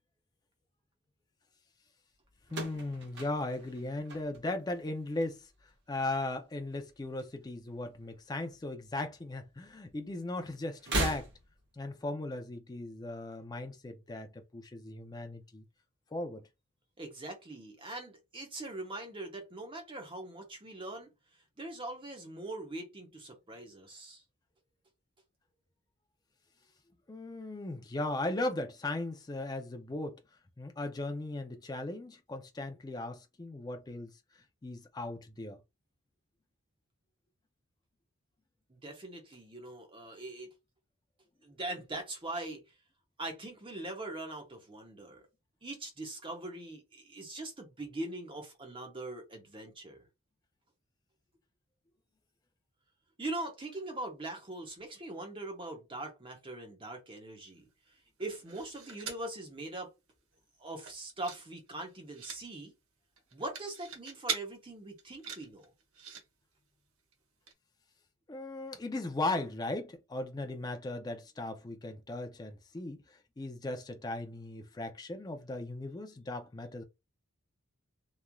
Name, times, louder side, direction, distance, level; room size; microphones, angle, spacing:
sound 1, 2.4-4.8 5.1-5.7 6.7-7.8 8.0-8.1 9.3-9.4 10.7-11.8, right 2 dB, 50° right, 1.0 m, -37 dB
voice 1, 2.5-5.5 5.9-11.3 11.7-15.6 16.1-16.5 27.1-30.2 30.6-34.1 34.6-35.6 68.3-76.8, left 2 dB, 20° left, 0.3 m, -37 dB
voice 2, 17.0-21.1 21.6-24.2 38.7-40.5 41.4-42.7 43.2-45.3 45.6-50.0 53.2-59.9 60.6-62.7 63.3-65.7, right 2 dB, 25° right, 0.7 m, -42 dB
sound 2, 58.2-59.3 59.8-59.9 60.1-60.4 60.7-61.4 61.7-62.4 63.2-64.4 65.0-66.2 67.1-67.2 67.5-67.6, right 7 dB, 70° right, 0.7 m, -41 dB
3.0 x 2.4 x 2.2 m
head